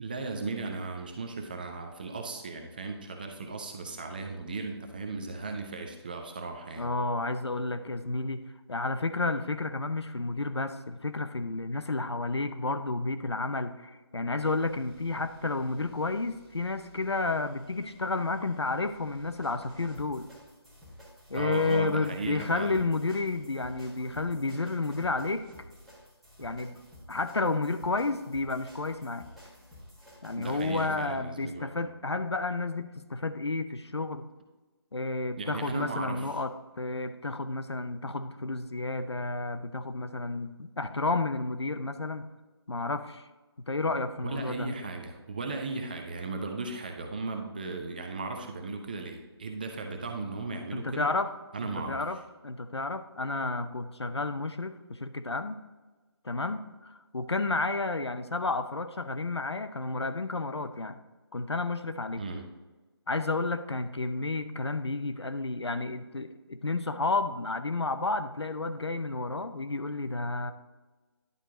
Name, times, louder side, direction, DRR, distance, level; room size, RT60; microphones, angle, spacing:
voice 1, 0.0-6.9 21.3-22.9 30.4-31.8 35.4-36.3 44.2-51.1 51.5-52.0 62.2-62.5, right 3 dB, 20° right, 4 dB, 0.5 m, -36 dB
voice 2, 6.8-20.3 21.3-25.7 26.4-26.8 27.1-29.3 30.2-34.2 34.9-42.3 42.7-43.3 43.6-44.7 50.7-51.3 51.9-52.2 52.4-55.6 56.2-61.0 61.3-62.2 63.1-70.5, left 3 dB, 75° left, 10 dB, 0.6 m, -31 dB
sound 1, 14.4-31.1, left 1 dB, ahead, 1.3 m, -53 dB
10.5 x 4.5 x 3.7 m, 1.2 s
figure-of-eight pair, 155°, 14 cm